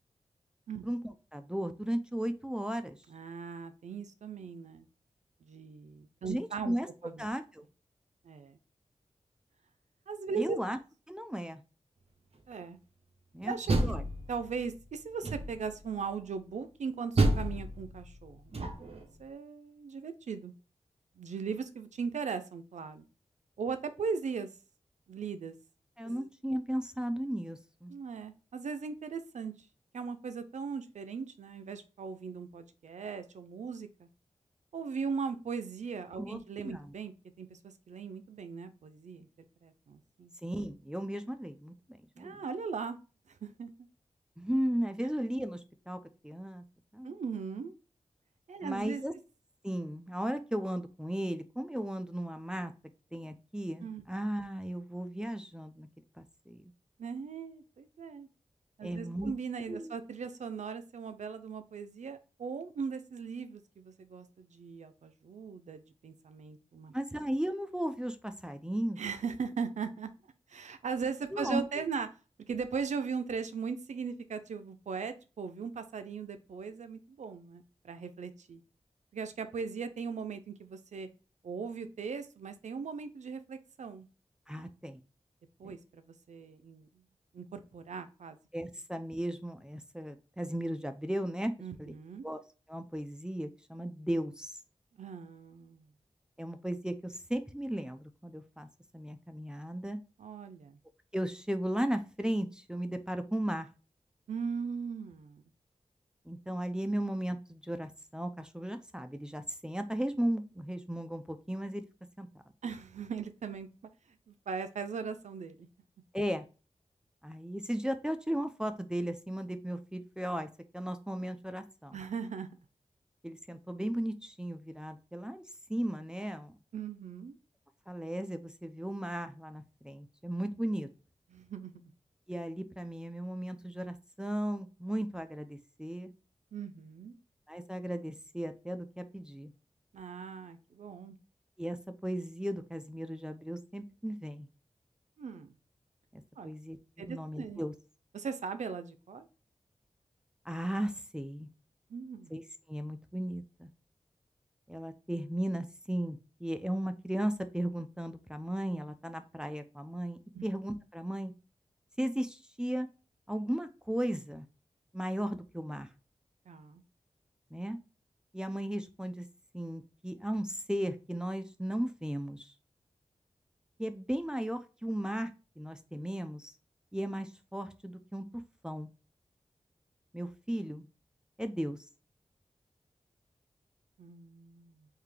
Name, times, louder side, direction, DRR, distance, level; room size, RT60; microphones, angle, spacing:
voice 1, 1.3-3.0 6.2-6.9 7.2-7.6 10.3-10.8 11.1-11.6 13.3-13.6 13.8-14.0 26.0-27.9 36.2-36.9 40.4-42.4 44.4-46.6 46.9-47.1 48.6-49.1 49.6-52.7 53.1-55.9 56.2-56.6 58.8-59.3 59.7-60.0 66.9-69.0 71.3-71.9 84.5-85.0 85.6-85.7 88.5-91.5 91.8-91.9 92.2-92.4 92.7-94.5 96.4-98.7 98.9-100.0 101.1-103.7 106.3-111.8 112.2-112.3 116.1-116.5 117.2-122.0 123.2-125.4 125.7-126.5 127.9-130.9 132.3-136.1 137.5-139.5 141.6-144.5 146.1-147.7 150.5-151.5 152.3-152.4 152.7-153.7 154.7-161.3 162.0-162.9 163.3-164.5 164.9-165.9 167.5-167.8 168.3-169.3 169.5-172.5 173.8-175.3 175.6-176.5 176.9-178.9 180.1-180.9 181.4-181.8, right 1 dB, 5° right, 7 dB, 0.4 m, -36 dB
voice 2, 3.1-4.9 5.4-6.7 7.0-7.2 8.2-8.6 10.1-10.6 12.5-12.8 13.5-13.7 14.3-18.6 18.9-20.5 21.2-23.1 23.6-24.5 25.1-25.5 26.0-26.3 27.9-29.5 29.9-34.1 34.7-37.1 37.4-39.3 39.6-40.3 42.2-43.0 43.4-43.7 47.0-47.7 48.5-49.0 53.8-54.0 57.0-58.3 58.8-66.9 69.0-70.1 70.5-72.1 72.5-78.6 79.1-81.1 81.4-84.1 84.6-84.7 85.6-86.9 87.3-88.4 91.6-92.2 95.0-95.9 100.2-100.8 104.3-105.4 112.6-113.7 114.3-115.7 121.9-122.5 126.7-127.4 131.3-131.9 136.5-137.1 139.9-141.2 145.2-145.5 146.4-146.5 147.0-147.6 148.1-149.3 151.9-152.3 160.3-160.4 166.5-166.8 184.0-184.9, right 5 dB, 85° right, 9 dB, 0.5 m, -39 dB
Door, 13.4-14.7 15.2-15.8 17.2-19.1, right 2 dB, 60° right, 0.7 m, -30 dB
3.7 x 2.7 x 3.2 m, 0.33 s
wide cardioid pair, 85°, 12 cm